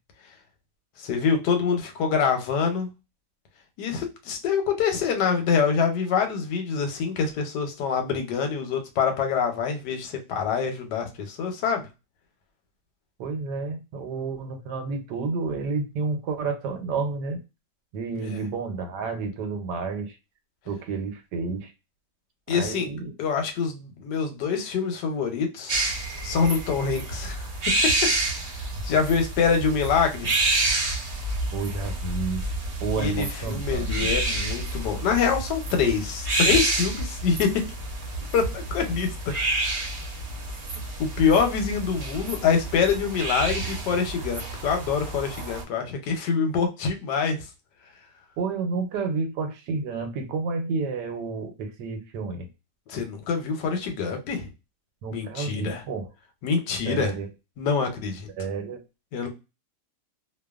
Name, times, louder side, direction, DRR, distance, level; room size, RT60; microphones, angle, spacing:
voice 1, 1.0-2.9 3.8-11.9 18.2-18.4 22.5-22.9 23.2-25.9 26.2-27.5 27.8-27.9 28.4-30.3 33.0-37.7 38.3-39.4 41.0-47.4 52.9-54.5 55.1-55.8 56.4-57.1 57.6-58.3 59.1-59.3, left 6 dB, 90° left, 5 dB, 1.3 m, -25 dB
voice 2, 13.2-17.4 17.9-20.2 20.7-21.7 22.5-23.1 31.5-32.4 32.8-34.1 48.4-52.5 55.0-56.1 56.8-57.3 58.4-58.8, right 4 dB, 85° right, 6 dB, 1.2 m, -30 dB
oiseau+train pisseloup, 25.7-45.6, right 2 dB, 55° right, 0.8 m, -29 dB
2.9 x 2.2 x 2.3 m, 0.27 s
omnidirectional pair, 1.8 m